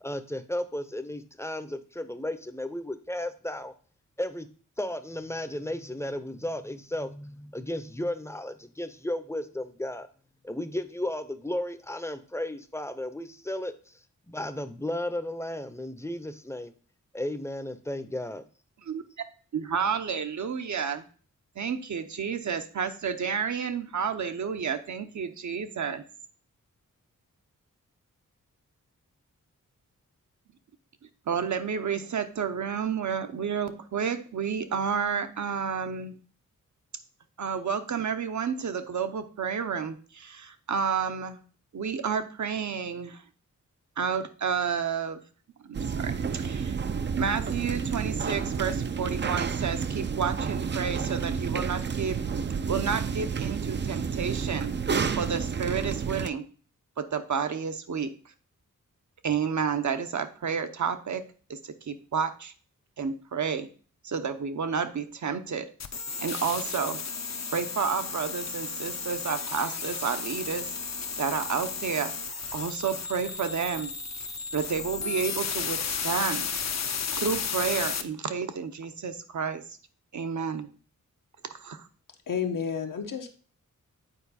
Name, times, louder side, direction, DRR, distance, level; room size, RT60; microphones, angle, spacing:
voice 1, 0.0-3.7 4.2-4.5 4.8-10.1 10.4-14.0 14.3-16.7 17.1-18.4, left 1 dB, 10° left, 11 dB, 0.6 m, -34 dB
voice 2, 19.5-21.0 21.6-26.0 31.3-36.1 37.4-41.4 41.7-43.2 44.0-45.2 45.6-46.8 47.2-52.2 52.7-54.7 55.2-56.5 57.0-58.1 59.2-61.2 61.5-62.5 63.0-63.7 64.0-65.7 66.2-67.0 67.5-70.7 71.2-72.1 72.5-73.9 74.5-76.5 77.2-79.6 80.1-80.7 81.6-81.9, right 6 dB, 65° right, 8 dB, 0.9 m, -30 dB
sound 1, 45.7-56.3, right 6 dB, 35° right, 0.4 m, -30 dB
sound 2, 65.8-78.0, left 5 dB, 55° left, 0.7 m, -33 dB
voice 3, 82.3-83.4, left 7 dB, 80° left, 4 dB, 1.1 m, -31 dB
8.4 x 4.6 x 4.2 m, 0.41 s
wide cardioid pair, 85°, 32 cm